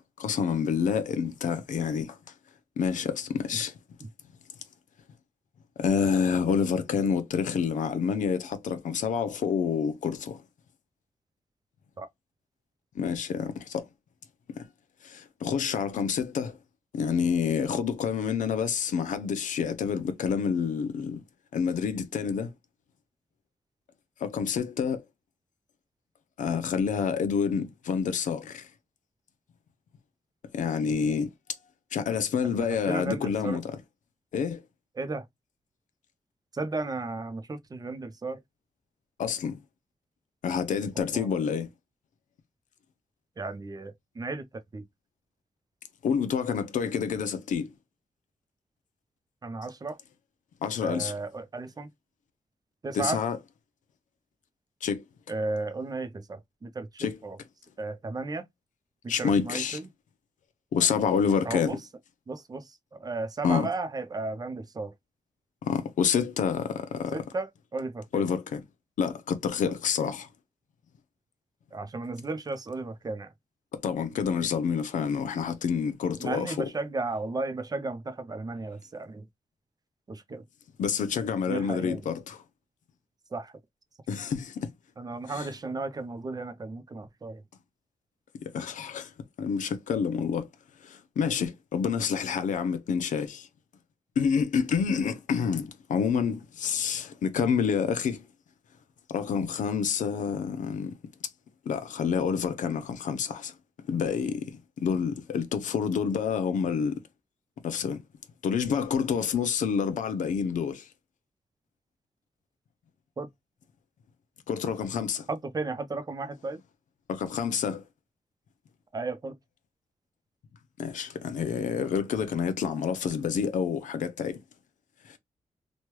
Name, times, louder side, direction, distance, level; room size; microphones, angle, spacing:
voice 1, 0.0-2.2 2.8-3.7 5.8-10.4 12.9-13.9 14.6-14.7 15.0-16.6 16.9-21.2 21.5-22.5 24.2-25.0 26.4-28.7 30.5-31.3 31.9-33.6 34.3-34.6 39.2-39.6 40.4-41.7 46.0-47.7 50.6-51.1 52.9-53.4 54.8-55.0 57.0-57.2 59.1-59.8 60.7-61.8 63.4-63.7 65.6-67.2 68.1-68.6 69.0-70.3 73.8-76.7 80.8-82.4 84.1-84.7 85.3-85.5 88.4-89.1 89.4-90.5 90.8-93.5 94.2-98.3 99.1-100.9 101.7-103.5 103.9-107.0 107.6-108.0 108.4-110.9 114.5-115.3 117.1-117.8 120.8-124.4 125.0-125.2, left 6 dB, 85° left, 0.5 m, -28 dB
voice 2, 32.6-33.6 35.0-35.3 36.5-38.4 41.0-41.3 43.4-44.8 49.4-50.0 50.8-51.9 52.8-53.2 55.3-57.4 57.8-58.5 59.0-59.9 61.4-61.8 62.3-64.9 67.1-68.3 71.7-73.3 76.2-79.3 80.1-80.4 81.5-82.1 83.3-83.5 85.0-87.4 113.2-113.3 115.3-116.6 118.9-119.3, right 3 dB, 30° right, 0.5 m, -34 dB
3.1 x 2.3 x 2.9 m
wide cardioid pair, 110°, 13 cm